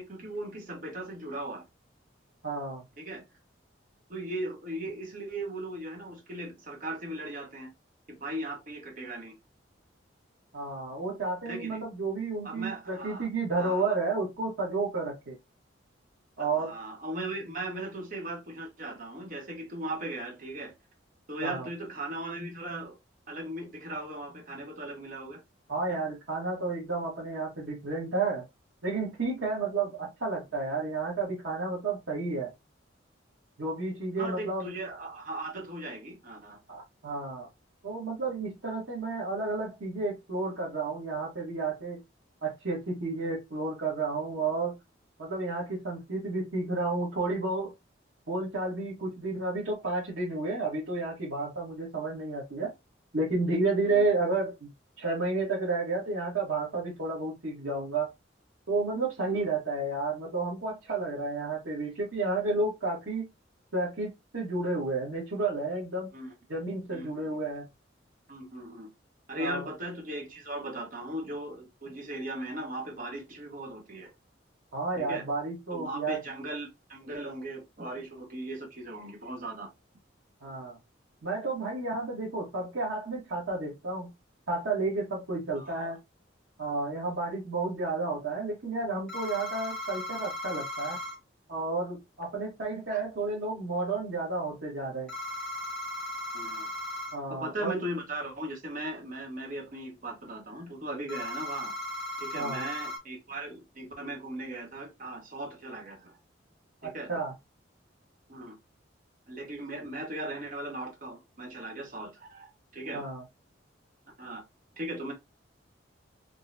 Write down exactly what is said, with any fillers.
क्योंकि वो उनकी सभ्यता से जुड़ा हुआ है। हाँ। ठीक है, तो ये ये इसलिए वो लोग जो है ना उसके लिए सरकार से भी लड़ जाते हैं कि भाई यहाँ पे ये कटेगा नहीं। हाँ, वो चाहते हैं कि मतलब जो भी उनकी प्रकृति की धरोहर है उसको संजो कर रखे। और और मैं मैं मैं तुमसे एक बात पूछना चाहता हूँ, जैसे कि तू वहाँ पे गया, ठीक है, तो यार तुझे तो खाना वाना भी थोड़ा अलग दिख रहा होगा, वहाँ पे खाने को तो अलग मिला होगा। हाँ यार, खाना तो एकदम अपने यहाँ से डिफरेंट है, लेकिन ठीक है, मतलब अच्छा लगता है यार, यहाँ का भी खाना मतलब सही है, जो भी चीजें मतलब तुझे आदत हो जाएगी। हाँ, तो मतलब इस तरह से मैं अलग अलग चीजें एक्सप्लोर कर रहा हूँ, यहाँ पे भी आके अच्छी अच्छी चीजें एक्सप्लोर कर रहा हूँ, और मतलब यहाँ की संस्कृति भी सीख रहा हूँ, थोड़ी बहुत बोलचाल भी कुछ दिन, अभी तो पाँच दिन हुए, अभी तो यहाँ की भाषा मुझे समझ नहीं आती है, लेकिन धीरे धीरे अगर छह महीने तक रह गया तो यहाँ का भाषा भी थोड़ा बहुत सीख जाऊंगा, तो मतलब सही रहता है यार, मतलब हमको अच्छा लग रहा है यहाँ पे भी, क्योंकि यहाँ के लोग काफी प्रकृति से जुड़े हुए हैं, नेचुरल है एकदम, जमीन से जुड़े हुए हैं। अरे यार पता है तुझे एक चीज और बताता हूँ, जो तू जिस एरिया में है ना वहाँ पे बारिश भी बहुत होती है। हाँ यार, बारिश तो वहाँ पे जंगल जंगल होंगे, बारिश होगी, ये सब चीजें होंगी बहुत ज्यादा। हाँ, मैं तो भाई यहाँ पे देखो सबके हाथ में छाता देखता हूँ, छाता लेके सब कोई चलता है। हाँ, यहाँ बारिश बहुत ज्यादा होता है, लेकिन यार हमको यहाँ का कल्चर अच्छा लगता है, और अपने साइड का है थोड़े लोग मॉडर्न ज्यादा होते जा रहे हैं। तो पता है मैं तुझे बता रहा हूँ, जैसे मैं मैं मैं भी अपनी एक बात बताता हूँ, तू तो अभी गया है ना वहाँ, ठीक है, मैं एक बार एक बार मैं घूमने गया था, साउथ चला गया था, ठीक है। अच्छा। हम्म, लेकिन मैं मैं तो यार रहने का वाला नॉर्थ का हूँ, मैं चला गया साउथ, ठीक है। हाँ, ठीक है, तो मैं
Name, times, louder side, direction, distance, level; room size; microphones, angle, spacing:
voice 1, 0.0-1.6 3.0-3.2 4.1-7.7 8.2-9.3 11.4-11.8 12.4-13.3 13.5-14.0 16.4-20.7 21.3-23.0 23.3-25.4 25.9-26.0 34.2-36.6 53.8-54.0 59.2-59.5 66.1-66.3 66.9-67.4 68.3-68.9 69.3-74.1 75.0-75.2 75.7-79.7 85.5-85.9 92.9-93.0 96.3-96.7 97.3-101.7 102.2-106.2 106.8-107.1 108.3-108.6 109.3-113.1 114.2-114.4 114.8-115.1, right 1 dB, 45° right, 1.0 m, -38 dB
voice 2, 2.4-2.8 10.5-15.3 16.4-16.7 21.4-21.7 25.7-28.4 28.8-32.5 33.6-34.7 36.7-37.5 37.8-42.0 42.4-44.8 45.2-47.7 48.3-52.7 53.1-54.7 55.0-58.1 58.7-63.2 63.7-66.1 66.5-67.7 69.4-69.7 74.7-76.2 80.4-80.8 81.2-84.1 84.5-86.0 86.6-91.0 91.5-95.1 97.1-97.8 102.3-102.7 106.8-107.3 112.9-113.2, right 3 dB, 80° right, 1.3 m, -31 dB
sound 1, 89.1-91.2 95.1-97.2 101.1-103.0, left 1 dB, 5° left, 1.1 m, -37 dB
3.8 x 2.2 x 2.5 m
head